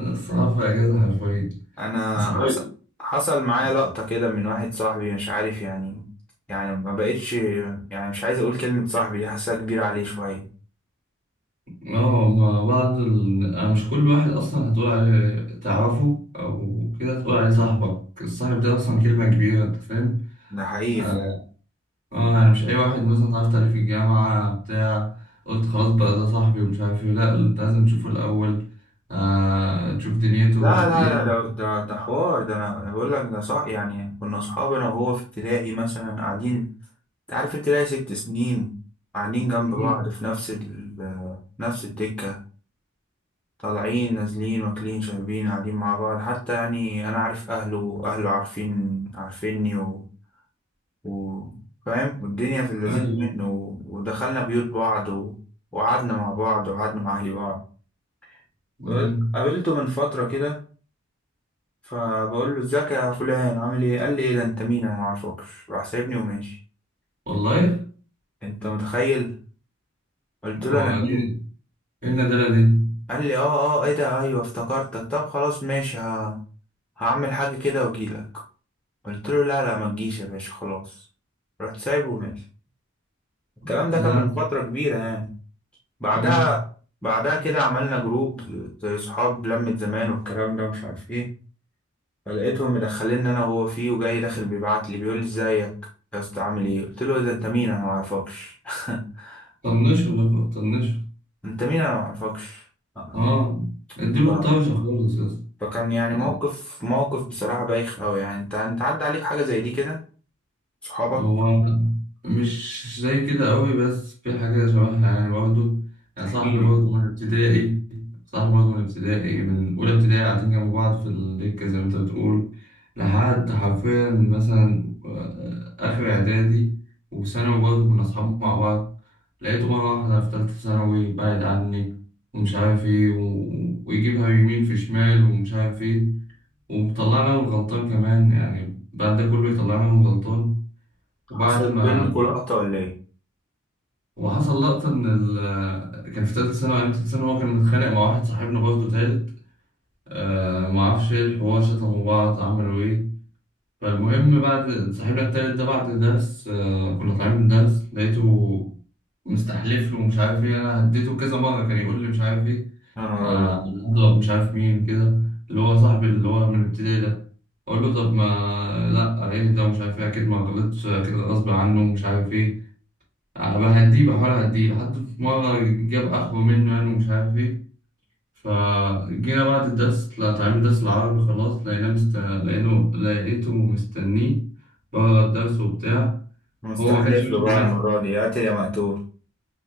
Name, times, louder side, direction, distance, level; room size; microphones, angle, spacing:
voice 1, 0.0-1.5 2.1-2.7 11.8-20.2 20.9-21.4 22.1-25.1 25.5-28.6 29.1-31.3 39.7-40.0 52.8-53.4 58.8-59.4 67.3-67.8 70.5-71.3 72.0-73.0 83.6-84.4 86.1-86.6 99.6-101.0 103.1-103.7 104.0-105.4 106.1-106.3 111.1-115.8 116.2-118.1 118.3-122.5 123.0-126.7 127.1-128.9 129.4-132.0 132.3-136.2 136.7-140.6 141.3-142.2 144.2-149.3 150.1-153.1 153.8-158.7 159.2-162.7 163.1-167.2 167.7-172.5 173.3-177.6 178.4-184.4 184.9-186.2 186.8-187.8, equal, 40° right, 2.3 m, -21 dB
voice 2, 1.8-2.5 3.0-6.0 6.5-10.4 20.5-21.4 30.6-36.7 37.3-38.7 39.1-42.4 43.6-50.0 51.0-51.6 51.9-55.3 55.7-57.6 58.8-60.6 61.9-66.6 68.4-69.3 70.4-71.3 73.1-76.4 77.0-78.2 79.0-80.8 81.6-82.4 83.7-85.3 86.0-86.6 87.0-91.3 92.3-95.7 96.1-99.5 101.4-102.6 103.0-103.2 104.3-104.4 105.6-110.0 110.8-111.2 116.2-116.7 141.3-142.9 163.0-163.5 186.6-189.0, left 1 dB, 5° left, 0.8 m, -25 dB
7.1 x 2.8 x 2.3 m
head